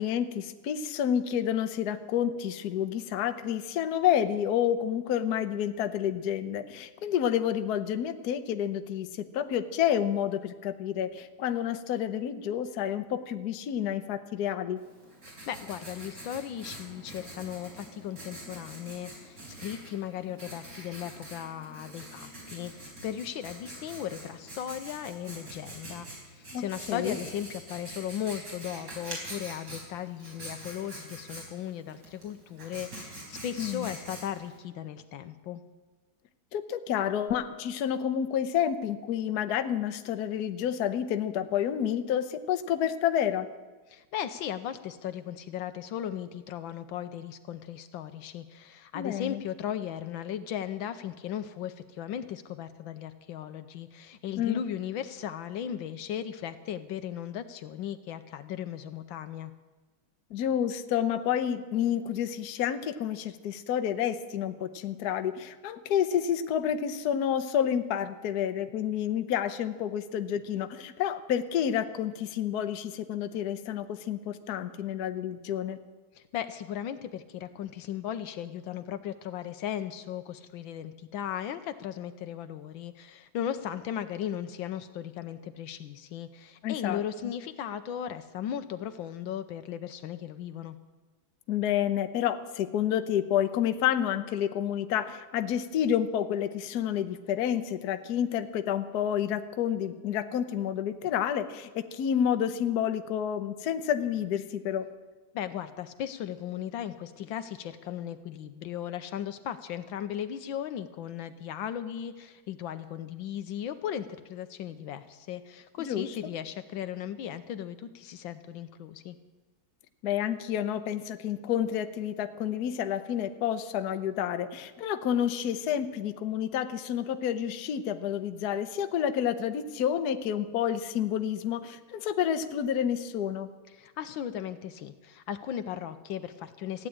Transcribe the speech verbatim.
Clienti spesso mi chiedono se i racconti sui luoghi sacri siano veri o comunque ormai diventate leggende. Quindi volevo rivolgermi a te chiedendoti se proprio c'è un modo per capire quando una storia religiosa è un po' più vicina ai fatti reali. Beh, guarda, gli storici cercano fatti contemporanee, scritti magari o reperti dell'epoca dei fatti, per riuscire a distinguere tra storia e leggenda. Se una Ok. storia, ad esempio, appare solo molto dopo, oppure ha dettagli miracolosi che sono comuni ad altre culture, spesso è Mm. stata arricchita nel tempo. Tutto chiaro, ma ci sono comunque esempi in cui magari una storia religiosa ritenuta poi un mito si è poi scoperta vera. Beh, sì, a volte storie considerate solo miti trovano poi dei riscontri storici. Ad Bene. esempio, Troia era una leggenda finché non fu effettivamente scoperta dagli archeologi e il diluvio Mm. universale invece riflette vere inondazioni che accaddero in Mesopotamia. Giusto, ma poi mi incuriosisce anche come certe storie restino un po' centrali, anche se si scopre che sono solo in parte vere, quindi mi piace un po' questo giochino. Però perché i racconti simbolici secondo te restano così importanti nella religione? Beh, sicuramente perché i racconti simbolici aiutano proprio a trovare senso, costruire identità e anche a trasmettere valori, nonostante magari non siano storicamente precisi, e il loro Esatto. significato resta molto profondo per le persone che lo vivono. Bene, però secondo te poi come fanno anche le comunità a gestire un po' quelle che sono le differenze tra chi interpreta un po' i racconti, i racconti in modo letterale e chi in modo simbolico, senza dividersi però? Beh, guarda, spesso le comunità in questi casi cercano un equilibrio, lasciando spazio a entrambe le visioni con dialoghi, rituali condivisi oppure interpretazioni diverse. Così si Giusto? riesce a creare un ambiente dove tutti si sentono inclusi. Beh, anch'io no, penso che incontri e attività condivise alla fine possano aiutare, però conosci esempi di comunità che sono proprio riuscite a valorizzare sia quella che è la tradizione che un po' il simbolismo, senza però escludere nessuno. Assolutamente sì. Alcune parrocchie, per farti un esempio,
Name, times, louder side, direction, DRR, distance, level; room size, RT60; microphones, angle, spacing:
voice 1, 0.0-14.8 26.5-27.2 33.6-33.9 36.5-43.5 48.9-49.4 54.4-54.6 60.3-75.8 86.6-87.0 91.5-104.9 115.8-116.1 120.0-133.5, left 9 dB, 60° left, 9 dB, 1.2 m, -29 dB
Writing, 14.8-34.6, right 1 dB, 55° right, 5.0 m, -45 dB
voice 2, 15.3-35.6 43.9-59.5 76.1-90.8 105.3-119.2 133.7-136.9, left 10 dB, 75° left, 11 dB, 1.4 m, -37 dB
15.5 x 9.9 x 8.6 m, 1.3 s
omnidirectional pair, 2.2 m